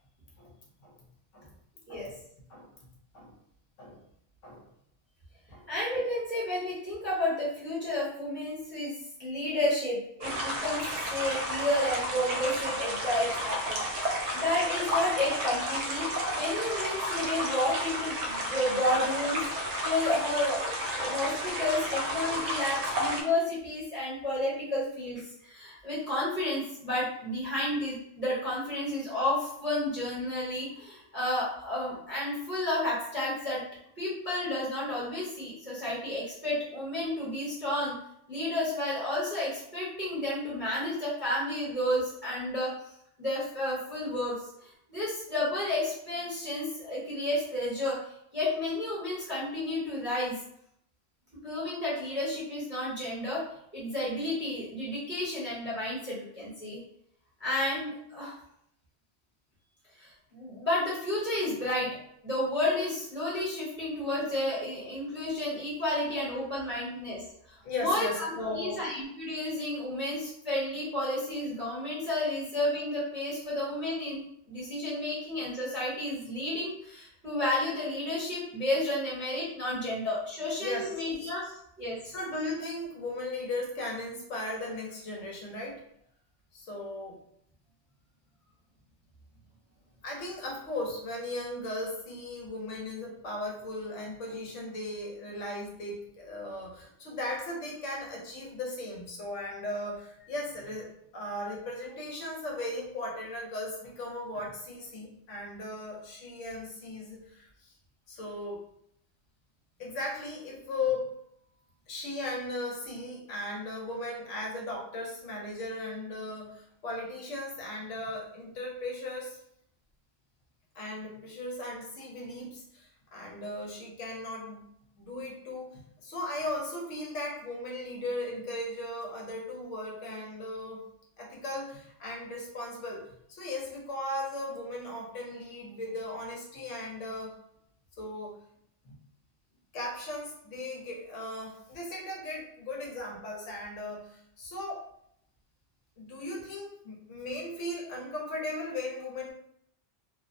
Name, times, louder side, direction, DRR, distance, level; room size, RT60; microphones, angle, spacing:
voice 1, 5.7-8.9 9.2-16.1 16.4-19.4 19.8-33.6 34.0-37.9 38.3-42.7 43.2-44.4 44.6-48.0 48.3-50.4 51.4-53.4 53.7-56.8 57.4-58.3 60.0-62.0 62.2-67.2 67.8-74.2 74.5-81.5 81.8-82.0, left 1 dB, 10° right, -8 dB, 0.8 m, -31 dB
sound 1, 10.2-23.2, equal, 75° right, 0.8 m, -32 dB
voice 2, 67.6-68.8 80.6-80.9 81.2-81.5 82.0-85.8 86.5-87.2 90.0-107.7 108.1-108.6 109.8-111.2 111.9-119.4 120.7-124.7 125.0-130.8 131.2-133.0 133.3-137.3 138.0-138.4 138.8-138.9 139.7-144.8 146.0-149.3, left 2 dB, 80° left, -2 dB, 1.1 m, -37 dB
2.5 x 2.0 x 2.5 m, 0.72 s
omnidirectional pair, 1.2 m